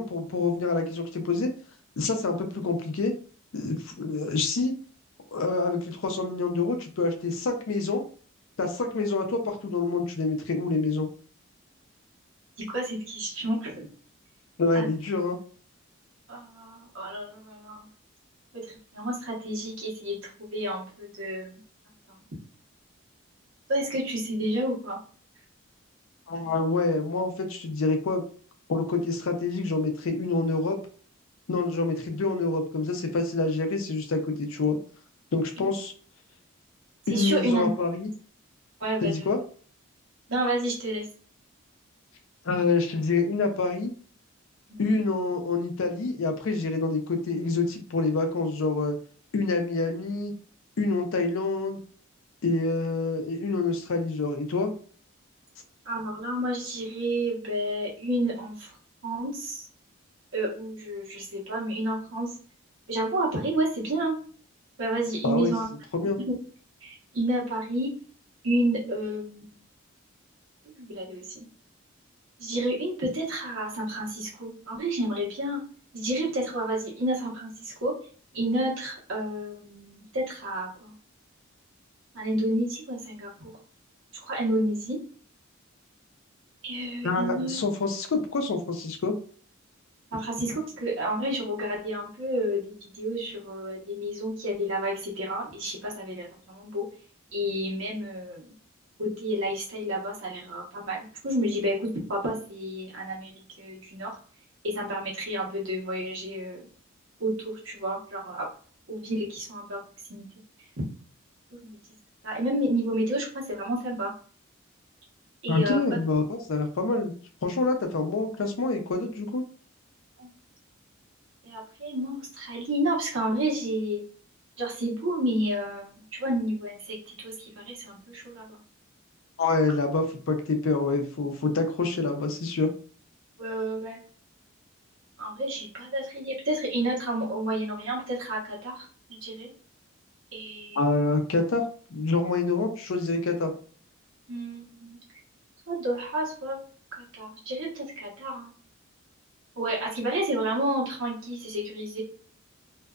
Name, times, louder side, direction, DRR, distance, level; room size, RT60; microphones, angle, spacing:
voice 1, 0.0-1.5 2.0-3.1 3.5-4.7 5.3-8.0 8.6-11.1 14.6-15.4 26.3-28.2 28.7-30.8 31.5-34.8 35.3-35.9 37.1-38.1 39.0-39.4 42.4-43.9 44.8-49.0 49.3-50.3 50.8-51.8 52.4-54.7 65.2-65.5 65.9-66.2 87.0-89.1 115.5-117.1 117.4-119.4 129.4-132.7 140.8-141.6 141.9-143.5, left 3 dB, 75° left, 6 dB, 0.5 m, -27 dB
voice 2, 12.7-13.9 14.7-14.9 16.3-17.9 18.7-21.6 22.1-22.2 23.7-25.0 35.6-35.7 37.1-37.7 38.8-39.3 40.3-41.0 44.7-45.0 55.8-58.7 59.0-59.7 60.3-62.3 62.9-64.2 64.8-65.6 66.2-66.3 66.8-67.9 68.4-69.5 70.7-71.4 72.4-75.6 75.9-77.9 78.3-80.9 82.1-83.5 84.2-85.0 86.6-87.6 90.1-96.8 97.3-98.4 99.0-103.3 103.6-104.1 104.6-106.7 107.2-108.5 108.9-109.8 110.1-110.2 111.6-111.8 112.2-114.1 115.4-115.8 120.2-120.3 121.4-124.0 124.6-128.6 133.4-134.0 135.2-139.5 140.3-140.8 144.3-145.0 145.7-146.6 147.1-148.5 149.6-152.0, right 1 dB, 70° right, -4 dB, 1.0 m, -30 dB
2.6 x 2.2 x 2.3 m, 0.43 s
head